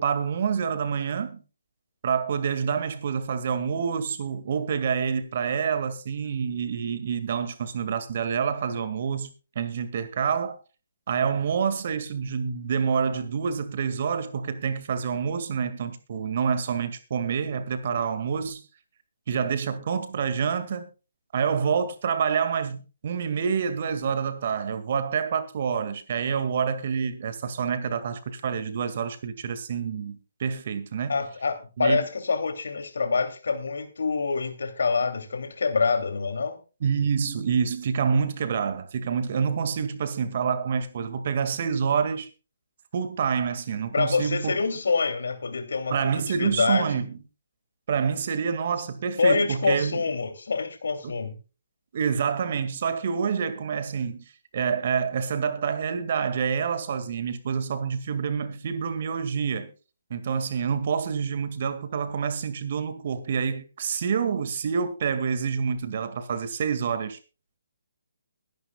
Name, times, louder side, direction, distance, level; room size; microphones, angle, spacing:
voice 1, 0.0-1.4 2.0-9.3 9.6-10.6 11.1-18.6 19.3-20.9 21.3-31.2 31.8-32.0 36.8-42.3 42.9-44.5 45.9-47.2 47.9-50.1 51.0-51.1 51.9-54.3 54.5-59.7 60.1-67.2, right 6 dB, 45° right, 2.1 m, -27 dB
voice 2, 31.1-36.6 43.9-47.0 49.2-51.4, left 4 dB, 65° left, 2.9 m, -26 dB
22.0 x 11.0 x 2.3 m
figure-of-eight pair, 140°, 0 cm